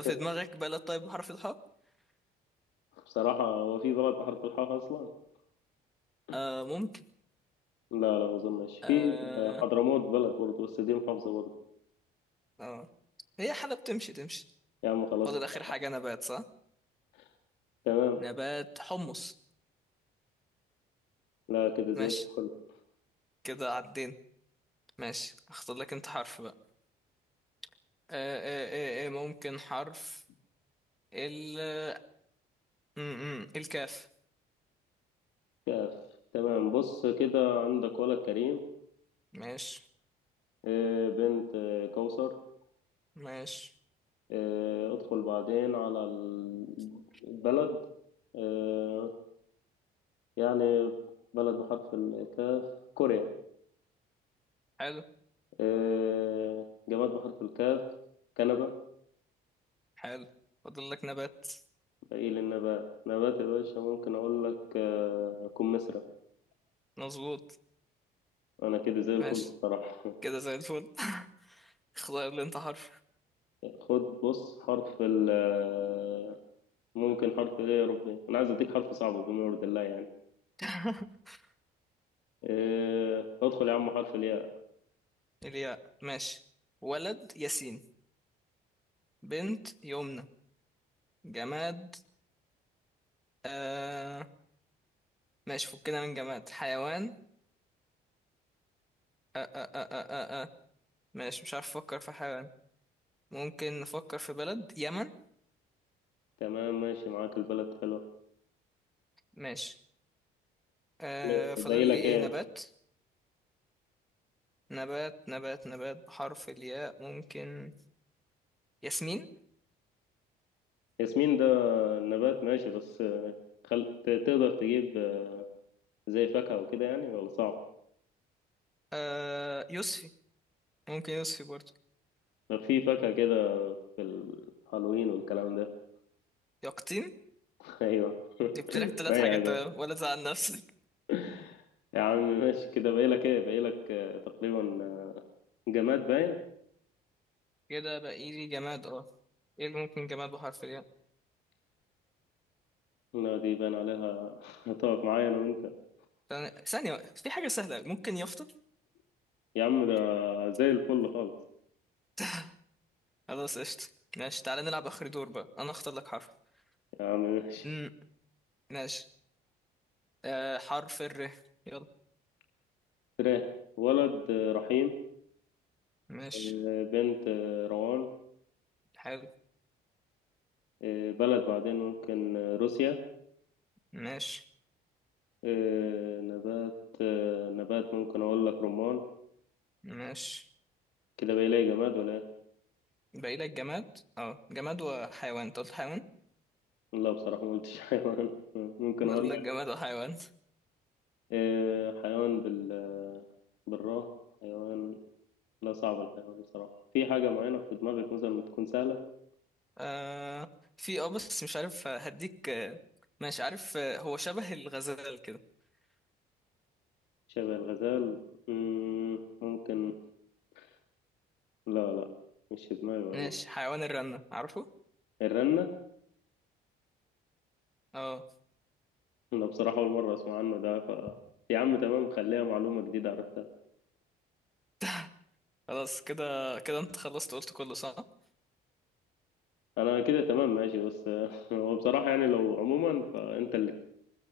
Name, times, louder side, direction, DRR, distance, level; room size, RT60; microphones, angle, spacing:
voice 1, 0.0-1.5 6.3-7.0 8.8-9.6 12.6-12.9 13.4-14.4 15.3-16.4 18.2-19.3 21.9-22.3 23.4-24.1 25.0-26.5 28.1-30.2 31.1-32.0 33.0-34.1 39.3-39.8 43.2-43.7 54.8-55.0 60.0-60.3 60.6-61.6 67.0-67.4 69.2-69.5 70.2-73.0 80.6-81.4 85.4-86.4 86.8-87.8 89.2-90.3 91.2-92.0 93.4-94.3 95.5-97.1 99.3-100.5 101.1-102.5 103.3-105.1 109.4-109.8 111.0-112.7 114.7-117.7 118.8-119.3 128.9-130.1 130.9-131.6 136.6-137.1 138.5-140.6 147.7-149.0 149.6-150.8 156.3-158.5 162.2-162.5 163.3-166.3 167.6-167.9 168.7-169.1 170.2-171.4 171.7-171.9 176.1-176.6 178.9-179.3 183.9-184.4 189.8-190.5 193.1-193.8 194.2-196.0 199.0-200.3 209.8-210.5 210.8-212.8 213.2-215.4 223.1-224.7 227.9-228.2 234.8-235.1 235.7-238.0, equal, ahead, 9 dB, 2.1 m, -38 dB
voice 2, 3.1-5.1 7.9-11.4 14.8-15.3 17.9-18.2 21.5-22.5 35.7-35.9 36.3-38.6 40.6-42.3 44.3-47.0 47.3-47.8 48.3-49.1 50.4-50.9 51.3-52.7 53.0-53.3 55.6-57.8 58.4-58.7 62.1-66.0 68.6-70.1 73.6-76.4 76.9-80.1 82.4-84.5 106.4-108.0 111.2-112.3 121.0-123.3 123.6-125.4 126.1-127.5 132.5-134.4 134.7-135.7 137.6-138.1 138.4-139.6 141.1-141.6 141.9-145.1 145.7-146.4 153.1-155.7 159.5-161.3 167.0-167.6 173.2-173.5 173.8-174.9 176.3-178.1 180.8-183.0 185.4-186.7 187.0-189.0 191.2-192.2 196.9-198.3 198.5-199.4 201.3-203.2 203.7-204.0 204.4-205.0 205.6-206.7 206.9-209.0 217.4-218.2 218.5-219.9 221.7-222.1 222.5-223.3 225.2-225.7 229.3-231.1 231.5-233.4 239.8-243.7, left 10 dB, 85° left, 5 dB, 2.4 m, -30 dB
25.0 x 20.5 x 5.5 m, 0.66 s
cardioid pair, 110°, 17 cm